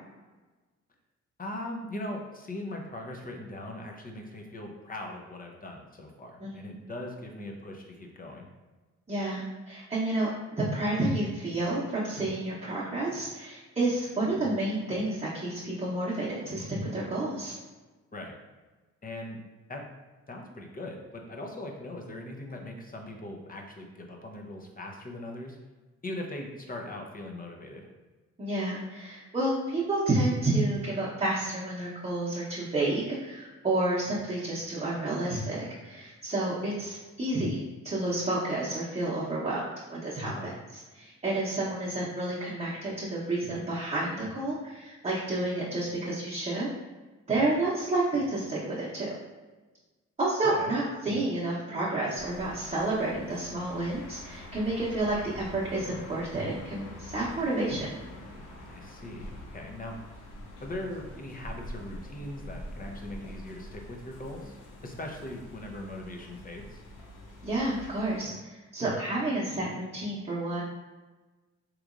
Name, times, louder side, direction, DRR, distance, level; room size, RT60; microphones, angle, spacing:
voice 1, 1.4-8.5 18.1-18.4 19.0-19.4 19.7-19.8 20.3-25.6 26.0-27.9 40.2-40.5 50.6-50.7 58.7-60.1 60.6-66.8, left 1 dB, 30° left, 1 dB, 0.7 m, -40 dB
voice 2, 6.4-6.7 9.1-17.6 28.4-39.6 39.9-40.5 40.9-46.7 47.3-49.1 50.2-58.0 67.4-70.6, right 2 dB, 25° right, -8 dB, 0.9 m, -30 dB
sound 1, 52.1-68.2, left 1 dB, 85° left, 0.6 m, -45 dB
3.4 x 3.0 x 2.5 m, 1.2 s
supercardioid pair, 55°, 31 cm